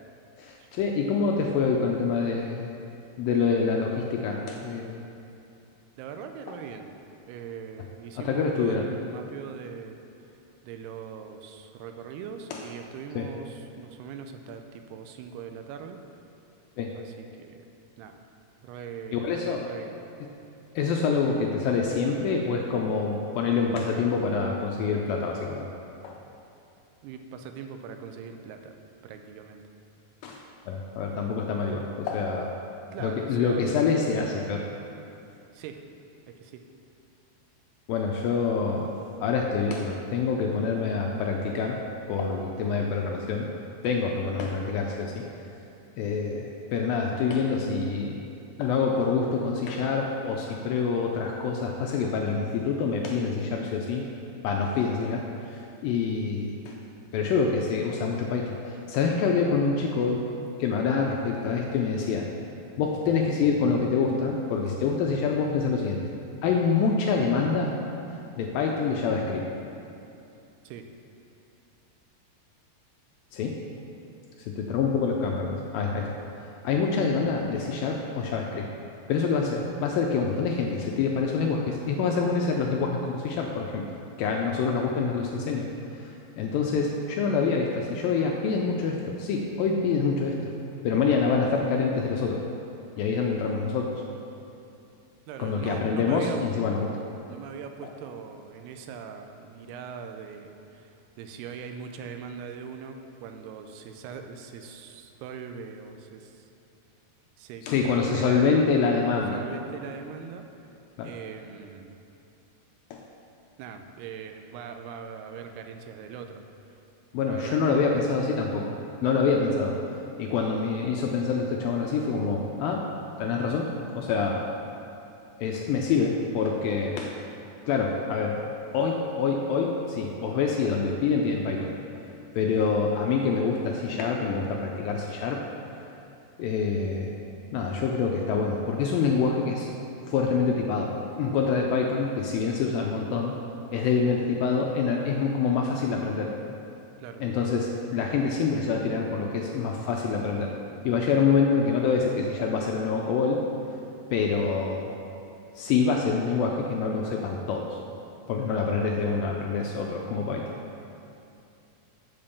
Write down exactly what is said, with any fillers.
Che, ¿y cómo te fue hoy con el tema de, de lo de la logística? Eh, La verdad que re bien. Eh, ¿Hasta qué hora hicimos todo el estuvieron? mapeo de, de los recorridos y Sí, estuvimos más o menos hasta tipo cinco de la tarde. sí. Así que, nada, Igual re, eso, re bien. ¿eso es algo que te sale siempre o es como ponerle un pasatiempo para conseguir plata, básicamente? Y pasatiempo para conseguir plata, prácticamente. Bueno, a ver, tampoco está mal igual. O sea, lo Claro, que, o lo que sea, sale se hace, peor. sí, es que sí. Bueno, yo ahora estoy, tengo que ponerme a practicar por el tema de programación. Tengo que ponerme a practicar, sí o sí. Eh, pero nada, estoy viendo si lo hago por gusto con C Sharp o si pruebo otras cosas. Pasa que para el instituto me piden C Sharp sí o sí. Va, nos piden C Sharp. Y... Pero yo veo que se usa mucho Python. ¿Sabés que hablé con un chico que me hablaba respecto a esto y me decía, vos tenés que seguir con lo que te gusta, porque si te gusta C Sharp, vos pensás lo siguiente. Hay mucha demanda de Python y de JavaScript. Sí. ¿Sí? Se te traba un poco la cámara. Ah, ahí está. Hay mucha demanda de C Sharp o JavaScript. Pero eso lo va a hacer, va a hacer que un montón de gente se tire para esos lenguajes y después va a hacer buenos los lenguajes como C Sharp, por ejemplo, que a nosotros nos gusta y nos los enseñan. Entonces, yo no lo había visto así. Yo veía, piden mucho esto. Sí, hoy piden mucho esto. Pero mañana van a estar carentes de los otros. Y ahí es donde entramos nosotros. Claro, Con lo que no, no me aprendemos había, encima lo otro. no me había puesto en esa mirada de, de si hoy hay mucha demanda de uno, cuando se, sa- se solve o se, se Sí, cuando se solvente la demanda. solvente la demanda, Claro. eh, nada, eh, va, va a haber carencias del otro. Bueno, yo no lo había pensado así tampoco. No lo había pensado. Y cuando me hizo pensar este chabón así, fue como, ah, tenés razón. O sea, es, me sirve porque, claro, a ver, hoy, hoy, hoy, sí, vos ves y donde piden, piden Python. Pero a mí que me gusta C Sharp, me gusta practicar C Sharp, eh, nada, yo creo que está bueno. Porque es un lenguaje que es fuertemente tipado. En contra de Python, que si bien se usa un montón, es débilmente tipado, en- es como más fácil de aprender. Claro, Entonces, la gente siempre se va a tirar por lo que es más fácil de aprender. Y va a llegar un momento en que no te voy a decir que C Sharp va a ser el nuevo COBOL, pero sí va a ser un lenguaje que no lo sepan todos. Porque no lo aprendes de una, aprendes otro, como Python.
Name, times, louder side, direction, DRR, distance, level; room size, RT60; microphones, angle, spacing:
voice 1, 0.4-2.7 3.2-5.0 6.5-6.6 8.2-8.9 12.5-12.6 13.2-13.3 16.8-16.9 19.1-19.7 20.8-25.7 26.0-26.2 30.2-32.5 33.0-34.6 37.9-38.9 39.2-41.8 42.1-43.5 43.8-45.3 46.0-48.2 48.6-54.1 54.4-56.8 57.1-62.3 62.8-66.1 66.4-67.7 68.4-69.4 73.3-73.6 74.4-76.2 76.6-78.7 79.1-83.9 84.2-90.4 90.8-92.4 93.0-94.0 95.4-96.9 107.6-109.4 111.0-111.1 112.9-113.0 117.1-118.7 119.0-119.8 120.2-122.8 123.2-124.4 125.4-127.2 127.7-128.4 128.7-131.7 132.4-135.4 136.4-137.2 137.5-139.7 140.1-143.4 143.7-146.3 147.2-150.5 150.8-153.4 154.1-154.9 155.6-157.8 158.3-160.6, left 5 dB, 80° left, 0 dB, 2.1 m, -26 dB
voice 2, 6.0-6.9 7.3-10.0 10.6-16.0 16.9-17.6 18.0-18.2 18.6-20.0 27.0-28.7 29.0-29.6 32.9-33.7 35.5-35.9 36.3-36.6 44.1-44.3 70.6-70.9 95.3-96.4 97.3-106.5 107.4-108.7 109.3-110.5 111.0-112.0 113.6-116.4 117.2-117.9 119.0-119.2 147.0-147.2, right 6 dB, 85° right, 6 dB, 2.6 m, -41 dB
7.3 x 5.2 x 6.9 m, 2.7 s
omnidirectional pair, 4.5 m